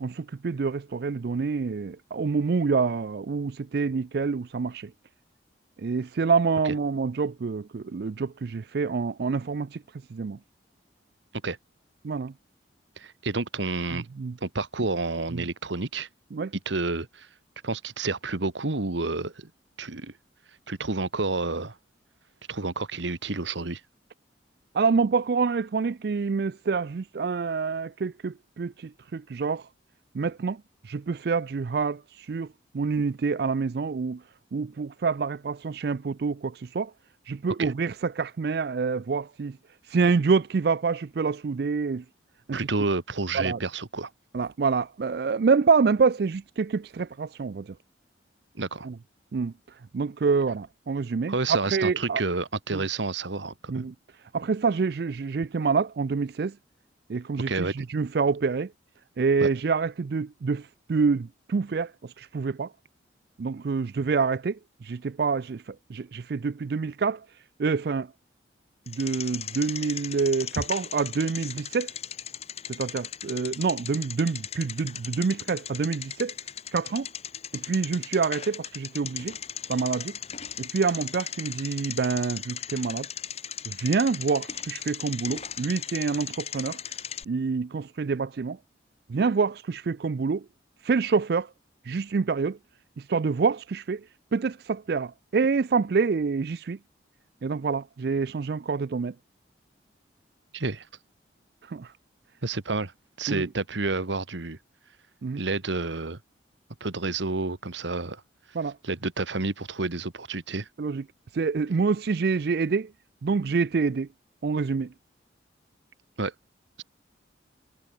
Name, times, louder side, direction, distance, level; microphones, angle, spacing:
voice 1, 0.0-4.9 5.8-9.8 10.1-10.4 12.0-12.3 13.9-14.3 15.3-15.5 16.3-16.5 24.7-29.6 30.1-32.5 32.7-34.2 34.5-36.9 37.3-39.6 39.8-42.0 42.5-42.6 43.3-43.6 44.3-47.7 48.8-48.9 49.3-49.5 49.9-52.2 52.7-52.8 53.7-53.9 54.3-56.5 57.1-58.7 59.2-62.7 63.4-68.1 68.9-71.9 72.7-76.3 76.7-77.1 77.5-79.4 79.7-80.1 80.6-83.1 83.7-86.8 87.3-88.6 89.1-90.4 90.8-91.5 91.8-92.6 93.0-94.0 94.3-96.8 97.4-99.1 101.6-101.9 103.3-103.5 105.2-105.4 108.5-108.8 110.8-111.0 111.3-112.9 113.2-114.1 114.4-114.9, right 5 dB, 55° right, 0.4 m, -27 dB
voice 2, 13.0-14.1 14.4-16.1 16.6-17.3 17.6-19.5 19.8-20.1 20.7-21.7 22.5-23.8 37.6-37.7 42.5-44.1 48.6-48.9 51.3-53.9 57.5-57.9 59.4-59.5 70.6-70.7 100.5-100.9 102.4-102.9 103.2-104.6 105.3-106.2 106.8-108.2 108.8-110.7 116.2-116.3, right 3 dB, 80° right, 1.4 m, -29 dB
Bicycle, 68.9-87.2, left 9 dB, 35° left, 2.4 m, -37 dB
head